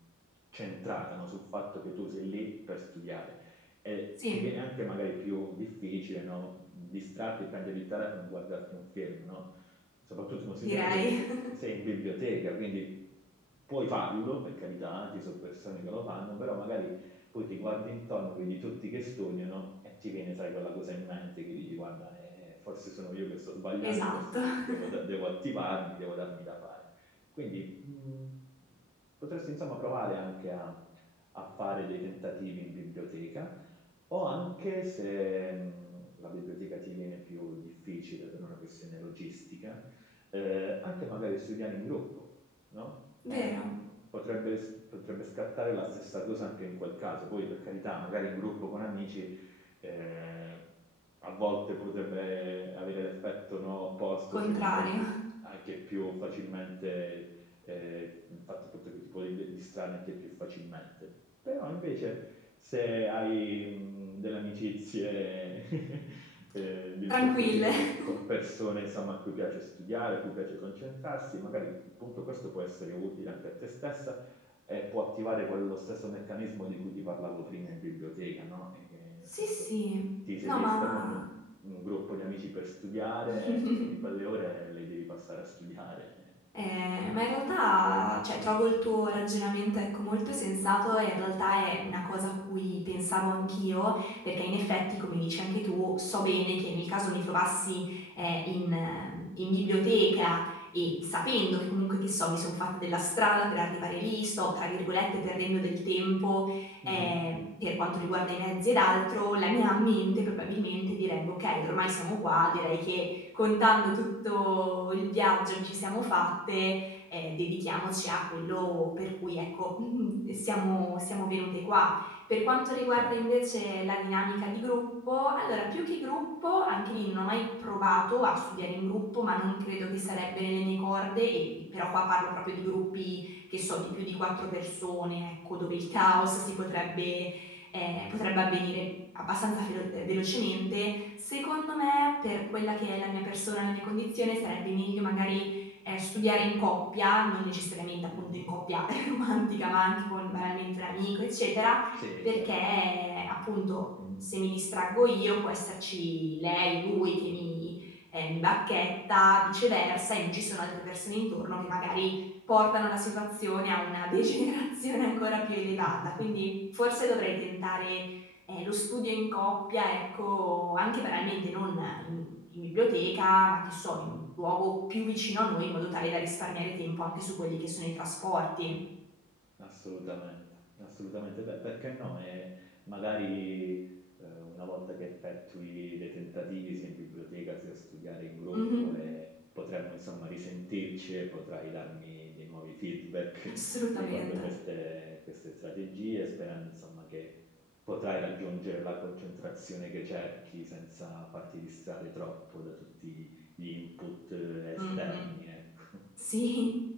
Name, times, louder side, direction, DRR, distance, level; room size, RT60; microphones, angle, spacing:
voice 1, 0.5-9.4 10.1-12.9 13.7-19.7 20.0-27.1 27.4-28.3 29.2-30.8 31.3-33.8 34.1-42.3 42.7-42.9 43.3-50.6 51.2-54.9 55.4-57.3 57.6-61.1 61.4-71.7 72.0-74.4 74.7-79.5 80.3-81.2 81.6-86.3 106.8-107.2 123.0-123.1 148.1-148.5 152.0-152.5 166.0-166.1 174.0-174.2 179.6-180.4 180.8-183.8 184.2-189.3 189.6-197.3 197.9-206.0, equal, 15° right, -4 dB, 0.8 m, -39 dB
voice 2, 10.6-11.4 23.8-24.8 43.2-43.7 54.3-55.2 67.1-67.9 79.3-80.1 80.4-81.2 83.3-83.9 86.5-138.9 139.1-162.1 162.5-168.2 168.5-172.2 172.5-178.8 188.5-188.9 193.5-194.5 204.8-205.2 206.2-206.7, left 1 dB, 15° left, -8 dB, 2.6 m, -30 dB
6.9 x 4.0 x 4.4 m, 0.89 s
head